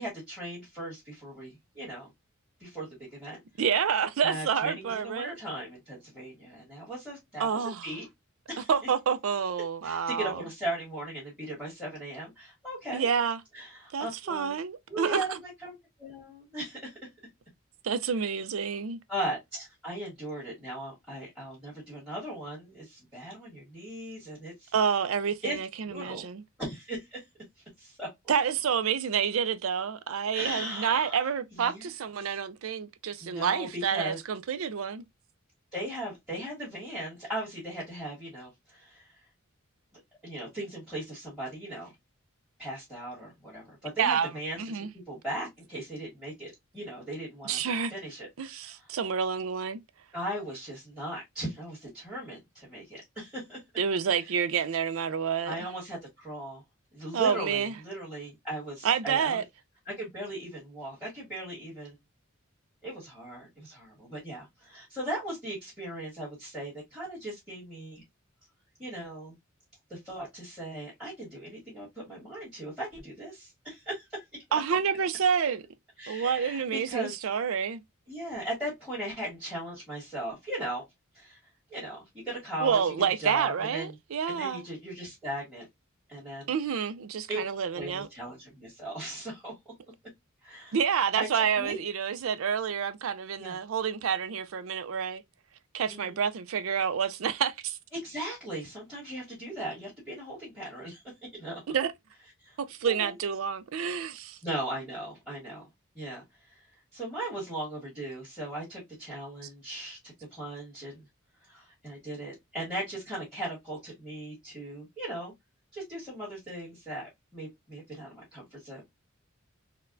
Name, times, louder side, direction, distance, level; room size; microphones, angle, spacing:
voice 1, 0.0-2.1 2.6-3.4 4.2-8.0 8.5-8.7 9.8-13.1 13.5-14.6 14.9-17.0 19.1-24.7 25.4-25.6 25.8-26.2 26.6-27.2 27.8-28.1 30.3-31.9 32.2-32.4 33.2-34.2 35.7-39.1 40.2-41.9 42.6-47.6 47.9-48.9 50.1-53.6 55.4-56.6 56.9-59.4 59.8-61.9 62.8-68.0 68.8-69.3 69.9-74.2 76.0-77.1 78.1-80.8 81.1-81.4 81.7-82.9 83.2-83.9 84.3-85.7 86.1-86.5 87.3-87.4 87.7-89.6 90.4-90.8 91.2-91.8 93.4-93.6 95.9-96.2 97.9-101.0 101.3-101.6 102.4-102.6 102.8-103.1 104.4-105.6 105.9-106.6 106.9-111.0 111.5-115.3 115.7-118.8, right 1 dB, 5° right, 1.6 m, -38 dB
voice 2, 3.6-5.3 7.4-7.9 8.7-10.4 12.9-13.4 13.9-15.4 17.8-19.0 24.7-26.4 28.3-35.0 44.0-44.3 44.6-44.9 47.4-47.9 48.4-49.8 53.8-55.6 57.1-57.7 58.8-59.4 74.5-75.6 76.1-77.8 82.6-84.6 86.5-88.1 90.7-95.2 95.7-97.8 101.7-101.9 102.7-104.4, right 7 dB, 70° right, 0.4 m, -28 dB
4.0 x 2.2 x 2.5 m
head